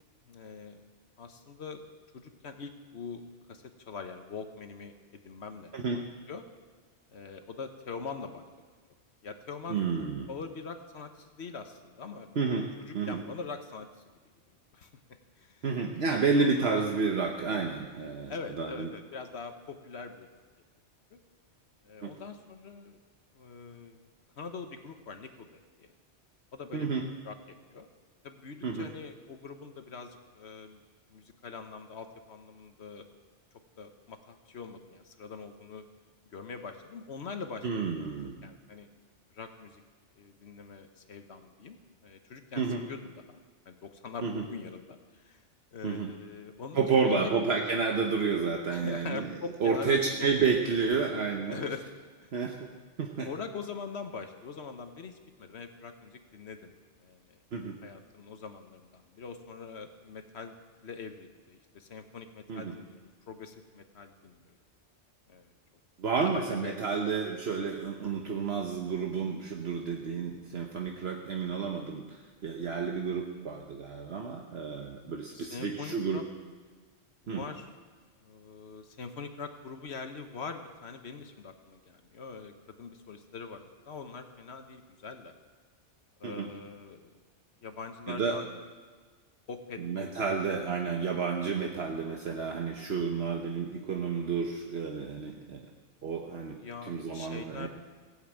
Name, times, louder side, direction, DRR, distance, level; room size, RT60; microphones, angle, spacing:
voice 1, 0.3-0.8 1.2-1.8 2.1-3.2 3.5-5.7 6.3-6.4 7.1-8.4 9.2-9.8 10.3-12.3 12.8-13.9 14.7-14.9 15.4-15.6 16.0-16.7 18.3-20.3 21.1-21.2 21.8-23.0 23.3-24.0 24.4-25.9 26.5-27.9 28.2-30.8 31.1-33.1 33.8-35.8 36.3-38.0 38.4-38.9 39.3-39.8 40.2-43.4 43.7-45.4 45.7-47.3 48.7-50.3 51.5-51.8 52.2-52.3 53.2-60.5 60.8-64.4 65.3-65.5 66.5-66.8 75.3-76.2 77.3-77.7 78.2-82.5 82.8-85.3 86.2-87.1 87.6-88.5 89.5-90.0 96.6-97.7, left 5 dB, 65° left, 7 dB, 1.2 m, -43 dB
voice 2, 9.7-10.3 12.4-12.7 12.9-13.2 15.6-18.9 22.0-22.1 26.7-27.0 28.6-28.9 37.6-38.4 42.6-42.8 44.2-44.4 45.8-46.1 46.7-49.3 49.6-51.6 52.3-52.7 53.0-53.3 57.5-57.8 62.5-62.7 66.0-76.2 77.3-77.4 86.2-86.5 88.1-88.4 89.8-95.7 96.0-97.7, right 5 dB, 60° right, 1 dB, 1.2 m, -30 dB
16.0 x 8.0 x 8.8 m, 1.5 s
omnidirectional pair, 1.2 m